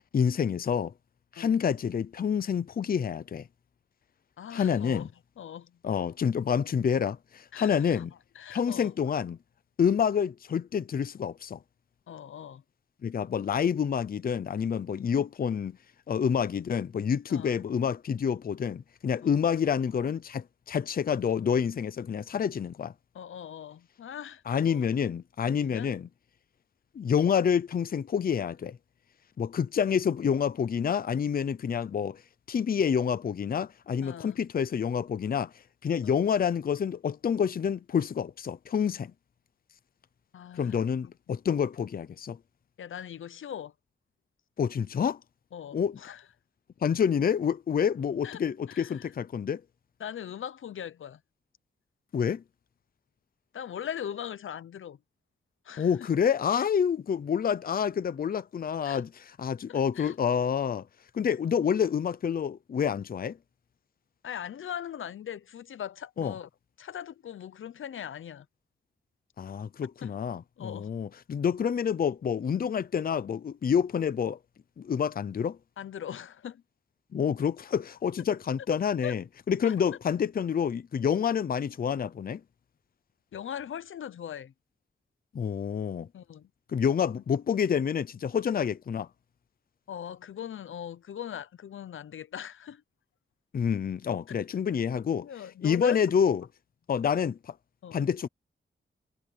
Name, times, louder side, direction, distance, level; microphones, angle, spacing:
voice 1, 0.1-0.9 1.3-3.5 4.5-5.1 5.8-8.1 8.5-9.4 9.8-11.6 13.0-15.8 16.1-22.9 24.5-26.1 26.9-28.8 29.4-32.2 32.5-35.5 35.8-39.1 40.6-42.4 44.6-45.2 45.7-46.0 46.8-49.6 52.1-52.4 55.8-59.1 59.4-60.9 61.1-63.4 66.2-66.3 69.4-74.4 74.8-75.6 77.1-82.4 85.3-86.1 86.7-89.1 93.5-95.3 95.6-96.4 96.9-97.5 97.9-98.3, left 7 dB, 50° left, 0.6 m, -28 dB
voice 2, 4.4-5.1 5.4-5.7 7.5-8.0 8.3-8.9 12.1-12.6 17.3-17.6 19.2-19.4 23.1-24.9 25.5-25.9 34.0-34.4 36.0-36.1 40.3-41.1 42.8-43.7 45.5-46.2 48.2-49.1 50.0-51.2 53.5-55.0 55.6-56.1 58.8-59.0 59.7-60.2 64.2-66.5 66.8-68.5 70.0-70.1 70.6-70.9 75.8-76.6 79.0-79.2 79.6-80.0 83.3-84.5 86.1-86.5 89.9-92.8 95.2-96.0 97.8-98.0, left 9 dB, 85° left, 0.7 m, -40 dB
wide cardioid pair, 165°, 20 cm